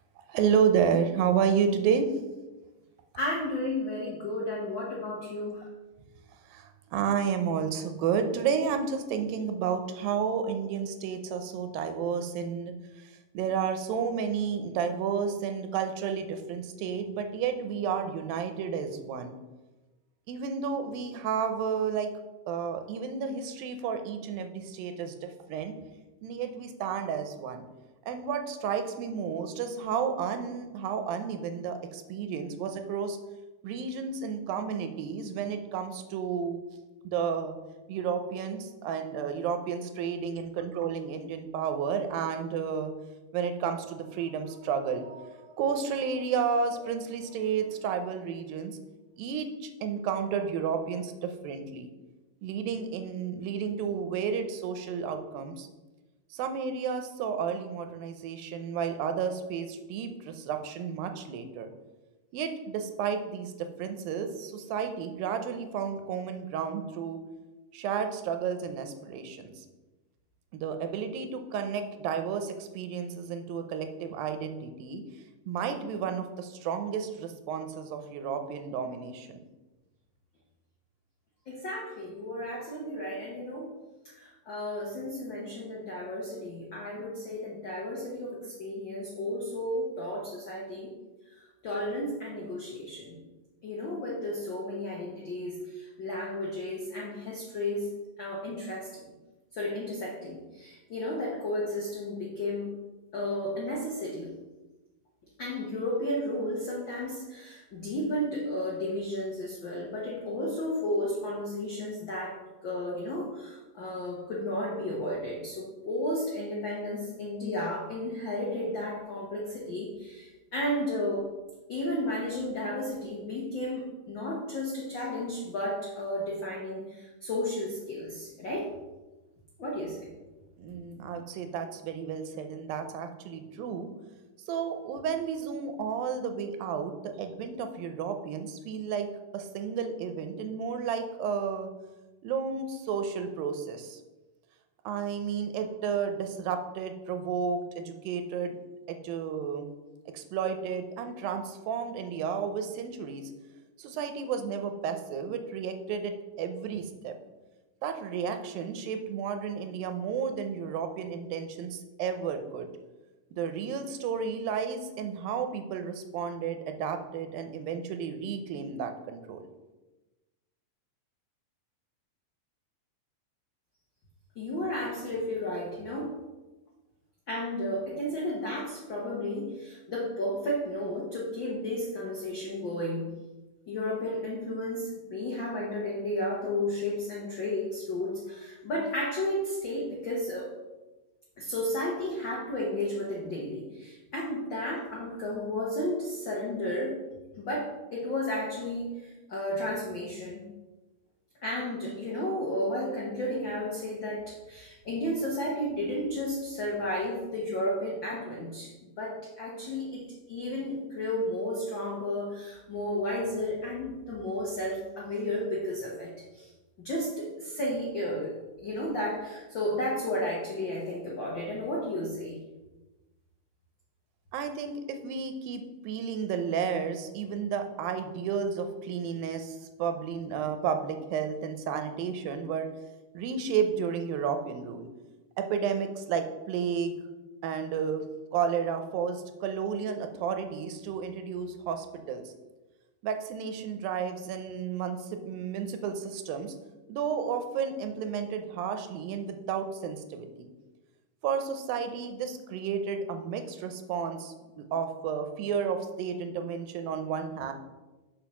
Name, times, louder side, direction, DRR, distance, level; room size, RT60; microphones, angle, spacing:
voice 1, 0.3-2.1 6.5-19.4 20.3-22.1 22.5-25.7 26.2-27.7 28.1-33.2 33.6-36.6 37.0-37.6 37.9-42.9 43.3-48.8 49.2-51.9 52.4-55.7 56.3-61.7 62.3-67.2 67.7-69.7 70.5-75.0 75.5-79.4 130.6-133.9 134.5-139.1 139.3-141.7 142.2-144.0 144.9-148.6 148.9-149.7 150.1-153.3 153.8-157.2 157.8-162.7 163.3-169.5 224.3-232.7 233.1-234.9 235.4-237.0 237.4-242.3 243.0-246.5 246.9-250.5 251.2-257.5, right 7 dB, 90° right, 7 dB, 2.5 m, -32 dB
voice 2, 3.1-5.7 81.5-83.7 84.0-90.9 91.4-93.2 93.6-97.9 98.2-99.0 99.5-102.8 103.1-104.3 105.4-121.3 121.7-128.7 129.6-130.1 174.4-176.2 177.3-183.1 183.7-190.6 191.4-197.0 197.3-200.5 201.4-216.5 216.8-222.4, left 1 dB, 90° left, -3 dB, 1.0 m, -33 dB
7.1 x 4.7 x 5.8 m, 1.1 s
omnidirectional pair, 4.0 m